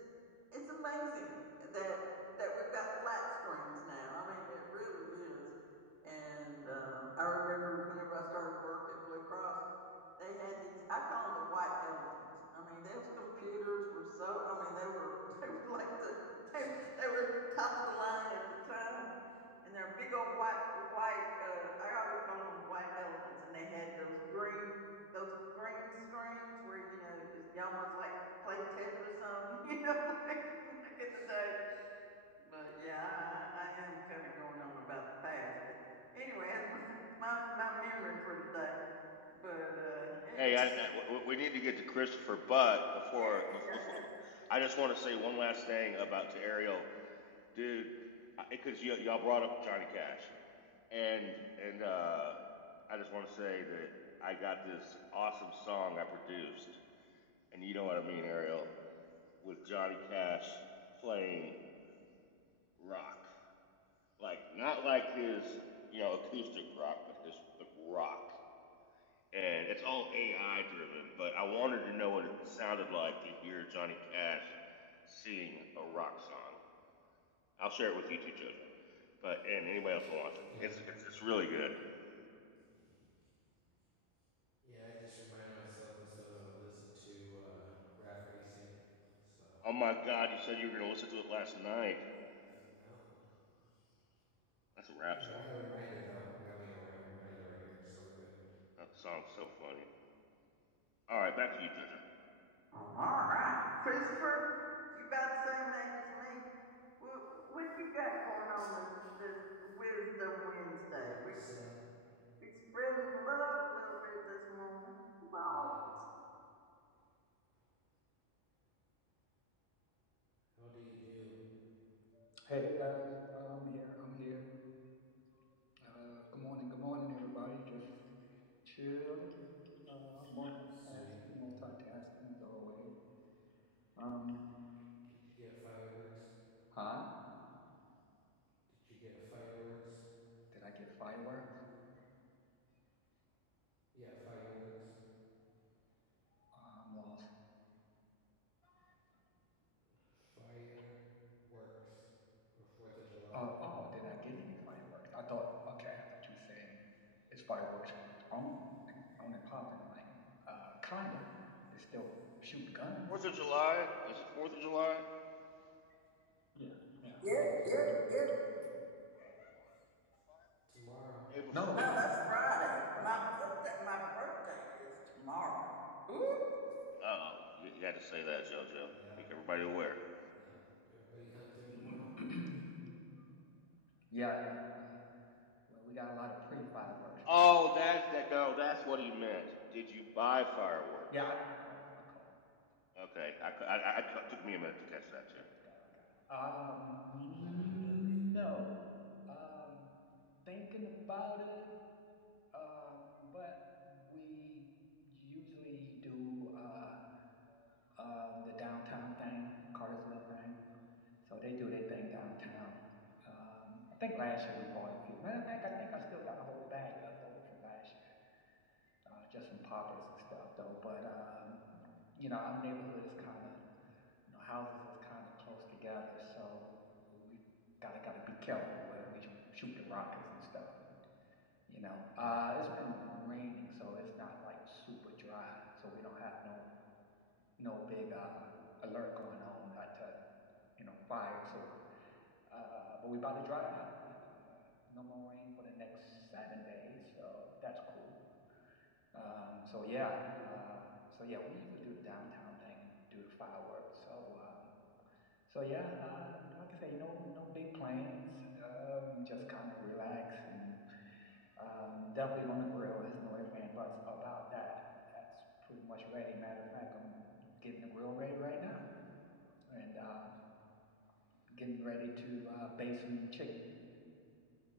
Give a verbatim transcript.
it's amazing that, that we've got flat screens now. I mean, it really is. And uh, I remember whenever I started work at Blue Cross, they had these, I call them the white elephants. I mean, those computers were so, I mean, they were, they were like the, they, they were top of the line at the time. And they're big old white, white, uh, I always call them white elephants. And they had those green, those green screens where, you know, you almost like play Tetris on, you know, like back in the day. But yeah, I, I am kind of going on about the past. But anyway, that's my, my memory for today. But uh, hey, I, we need to get to Christopher, but before, before I just want to say one last thing about to Ariel, dude, because y- y'all brought up Johnny Cash, and and uh, I just want to say that I got this awesome song I produced, and you know what I mean, Ariel, with Johnny Cash playing rock, like not like his you know acoustic rock, but his but rock. And it's all A I driven, but I wanted to know what it sounded like to hear Johnny Cash sing a rock song. I'll share it with you too, Jojo. But and anybody else wants it, it's it's, it's really good. Yeah, I just reminded myself instead of listen to uh, rap racing. So. Oh my God! You said you were gonna listen to it last night. No. That's a rap song. I got a reminder though. Got me a reminder right here, so we're good. That song's so funny. All right, back to you, Jojo. All right, Christopher, you about the same age as me. What, what you got going on this, this Wisdom Wednesday? We, we spreading love a little bit this morning. Come on. How do you do? Hey guys, I'm here. I'm here. Uh, good morning. Good morning, everybody. Just chill. Uh, multitasking, multitasking as always. Um, Did you get fireworks? Huh? Did you get fireworks? Did I get fireworks? Yeah, fireworks. I'm lost. Fireworks for Fourth of July. Oh, oh, did I get any fireworks? I thought, okay, I thought you said it's fireworks on, on and popping, like, uh, kinda. It's still shooting guns. Fourth of July? Is it Fourth of July? Yeah, yeah. Yeah, yeah, yeah. Tomorrow. April no, no, that's Friday. My birthday, my birthday is tomorrow. Ooh. Oh, you, you had to say that, JoJo. Make everybody aware. Yeah, yeah. Well, we got a lot of pre-fireworks. Oh, that's that. No, that's what he meant. Did you buy fireworks? Yeah. Okay, I, I, I, it took me a minute to catch that too. Um, no. Um, thinking about it. Um, but we usually do uh, uh, the downtown thing, Cartersville thing. So they do their thing downtown. Um, I think last year we bought a few. Matter of fact, I think I still got a whole bag left over from last year. Uh, just some poppers and stuff though. But, um, you know, our neighborhood is kind of, you know, houses is kind of close together. So we gotta, gotta be careful where we shoot the rockets and stuff. You know, uh, it's been raining, so it's not like super dry. So we don't have no, no big uh, alert going on, not to, you know, fire. So, uh, but we about to dry out. No more rain for the next seven days, so that's cool. Um, so yeah, uh, so yeah, we usually do the downtown thing, do the fireworks. So, um, so yeah, uh, like I say, no, no big plans. Um, just kind of relax and um, definitely on the grill. There's no ifs, ands, buts about that. That's pretty much ready. Matter of fact, I'm getting the grill ready right now, and uh, getting ready to uh, bake some chicken.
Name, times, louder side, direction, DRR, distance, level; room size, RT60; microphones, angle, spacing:
voice 1, 0.5-2.0 2.3-5.4 6.0-9.6 10.2-12.3 12.5-16.1 16.5-19.1 19.6-24.7 25.1-28.1 28.4-31.5 32.4-35.7 36.1-36.9 37.2-38.7 39.4-40.6 43.2-44.0 102.7-104.4 104.9-106.4 107.0-108.9 109.2-111.4 112.4-114.9 115.2-115.7 167.2-168.3 171.7-175.7 176.1-176.4, right 1 dB, 70° right, -3 dB, 2.4 m, -41 dB
voice 2, 40.4-44.1 44.5-46.9 47.6-47.9 48.4-50.3 50.9-52.4 52.9-53.9 54.2-56.7 57.5-58.7 59.4-60.6 61.0-61.5 62.8-63.3 64.2-65.6 65.9-68.2 69.3-74.5 75.1-76.6 77.6-78.7 79.2-80.3 80.6-80.7 81.1-81.8 89.6-92.1 94.8-95.4 98.8-99.9 101.1-102.0 163.1-165.1 169.2-169.6 170.3-170.5 171.3-172.0 177.0-178.9 179.3-180.1 187.3-191.1 193.0-195.4, left 8 dB, 80° left, 10 dB, 1.0 m, -38 dB
voice 3, 82.7-83.3 84.6-89.7 92.5-93.3 93.7-93.9 95.0-98.3 109.1-109.2 110.9-112.1 115.5-115.8 117.5-117.6 120.5-121.3 130.1-130.2 130.7-131.4 135.1-136.3 138.8-140.1 143.9-145.0 149.0-149.1 149.9-151.0 151.4-152.1 152.5-153.4 167.2-168.0 169.3-169.4 170.7-171.3 178.9-179.2 180.4-180.6 180.9-182.1 197.3-197.9, equal, 50° right, -9 dB, 2.7 m, -54 dB
voice 4, 122.1-124.4 125.8-128.0 128.7-129.4 129.9-132.9 134.0-134.8 136.7-137.1 140.5-141.6 146.4-147.3 148.6-148.9 153.3-156.8 157.3-157.9 158.3-158.6 159.2-160.0 160.4-162.1 162.4-163.1 165.9-166.1 166.5-167.2 171.5-171.8 173.0-173.1 181.7-183.2 184.1-185.0 185.7-187.2 191.1-191.8 192.1-192.3 195.3-199.0 199.3-199.9 200.5-201.7 202.5-203.5 203.8-204.7 205.0-210.5 211.3-212.8 213.2-218.5 219.1-221.9 222.1-223.6 223.9-226.8 227.1-227.4 227.8-230.9 231.7-236.7 237.6-238.5 238.8-240.1 240.8-242.2 242.5-248.1 248.5-248.9 249.1-254.7 255.1-255.2 255.5-264.8 265.1-268.8 269.6-270.4 271.5-273.5, left 2 dB, 30° left, 1 dB, 1.3 m, -46 dB
13.0 x 12.0 x 4.3 m, 2.5 s
omnidirectional pair, 1.2 m